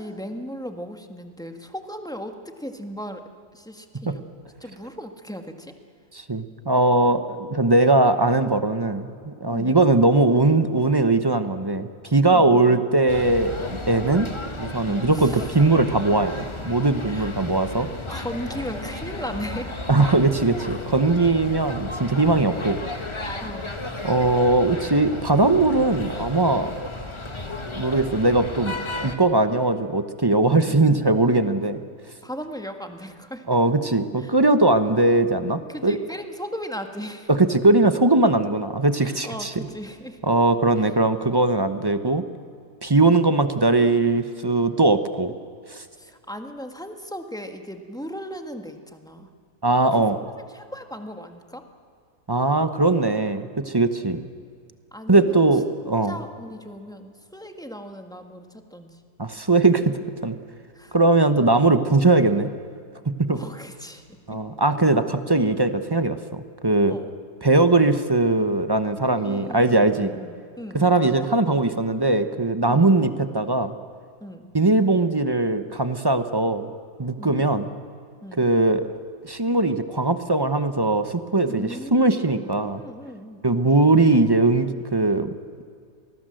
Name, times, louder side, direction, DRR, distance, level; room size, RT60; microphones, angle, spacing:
voice 1, 0.0-3.2 3.5-4.2 4.6-5.7 9.5-9.8 14.8-15.5 17.1-17.3 18.1-19.7 23.4-23.7 30.4-31.1 32.2-33.4 34.2-34.3 35.7-37.3 39.0-40.2 40.8-40.9 45.9-49.3 49.9-50.1 50.5-51.7 54.9-55.8 56.0-59.0 60.7-60.9 63.3-64.0 64.3-64.4 66.9-67.1 69.0-71.3 72.7-73.1 74.2-74.5 77.2-77.5 78.2-78.5 81.5-83.5, equal, ahead, 5 dB, 1.5 m, -37 dB
voice 2, 6.3-13.5 13.9-14.3 14.6-17.9 19.9-22.8 24.0-26.7 27.7-28.7 29.0-31.8 33.5-36.0 37.3-39.5 40.2-42.2 42.8-45.3 45.7-45.8 49.6-50.2 52.3-54.2 55.1-56.2 59.2-60.4 60.9-62.5 63.2-63.4 64.3-67.0 67.4-70.1 70.7-73.8 74.5-76.7 77.0-77.7 78.4-79.0 79.2-82.8 83.4-85.3, right 2 dB, 20° right, 10 dB, 0.7 m, -20 dB
sound 1, 13.1-29.2, left 2 dB, 20° left, 1.4 m, -34 dB
26.5 x 19.5 x 7.7 m, 2.3 s
omnidirectional pair, 1.7 m